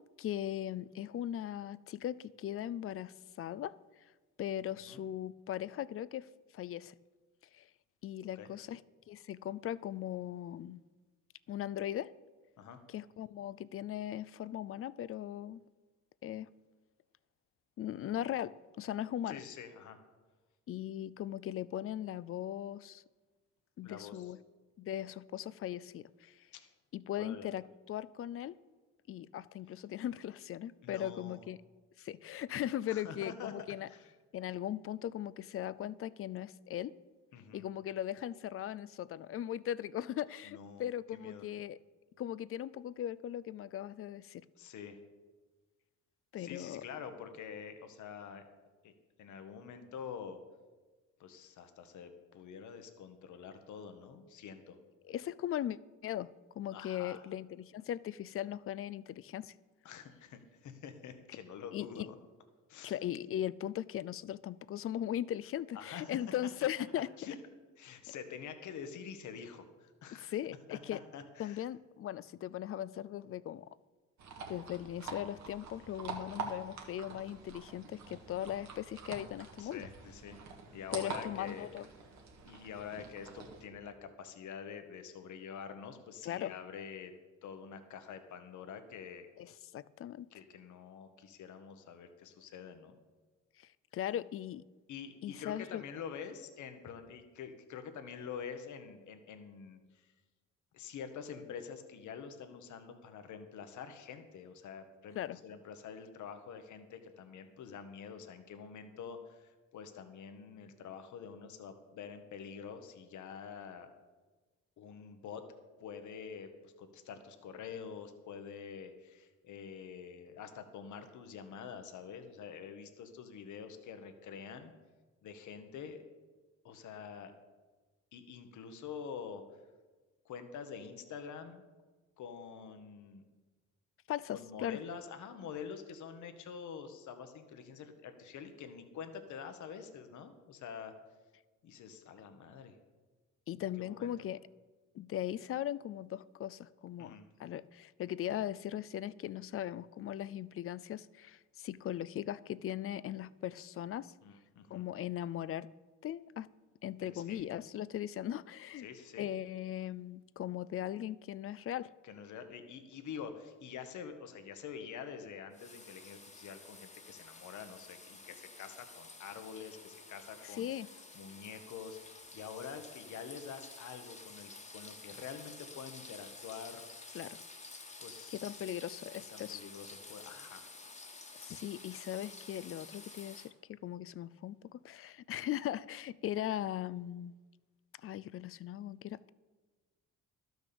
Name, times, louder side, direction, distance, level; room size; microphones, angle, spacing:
voice 1, 0.2-3.8 4.4-6.3 6.5-6.9 7.5-7.7 8.0-8.8 9.1-10.8 11.5-12.1 12.9-15.6 16.2-16.5 17.8-19.4 20.7-23.0 23.8-24.4 24.8-26.5 26.9-28.6 29.1-31.6 32.0-33.9 34.3-36.9 37.5-41.8 42.2-44.4 46.3-46.8 55.0-55.8 56.0-56.3 56.6-59.5 61.7-62.1 62.8-67.1 70.2-71.0 71.4-73.7 74.5-79.9 80.9-81.9 86.2-86.5 89.4-90.3 93.6-94.6 95.2-95.8 105.2-105.4 134.1-134.8 143.5-144.4 144.9-147.1 147.4-154.1 154.7-155.7 156.0-156.5 156.8-158.9 159.2-161.9 170.4-170.9 177.1-177.4 178.3-179.6 181.4-187.3 188.0-189.3, left 11 dB, 50° left, 0.4 m, -39 dB
voice 2, 19.3-20.0 23.8-24.3 26.5-26.6 27.2-27.5 30.8-31.4 32.9-33.5 33.9-34.0 37.3-37.6 40.5-40.9 41.1-41.4 44.6-45.0 46.4-48.5 48.8-48.9 49.2-50.4 51.2-54.8 56.7-57.2 59.8-62.1 62.7-62.9 65.7-66.2 67.2-67.3 67.8-70.3 70.7-71.6 79.6-80.4 80.7-81.7 82.4-87.1 87.4-89.3 90.3-93.0 94.9-99.8 100.7-105.2 105.4-113.9 114.8-115.4 115.8-116.5 116.8-124.7 125.2-126.0 126.6-127.3 128.1-129.4 130.2-131.6 132.2-133.2 134.3-140.9 141.6-142.8 143.8-144.1 147.0-147.2 154.2-154.9 157.0-157.4 158.8-159.3 162.0-170.7 171.1-176.8 178.0-178.6 179.3-180.6, left 7 dB, 75° left, 1.2 m, -47 dB
sound 1, 74.2-83.7, right 4 dB, 65° right, 1.8 m, -46 dB
sound 2, 165.5-183.5, left 3 dB, 25° left, 1.3 m, -51 dB
12.0 x 6.2 x 6.9 m
cardioid pair, 90°, 30 cm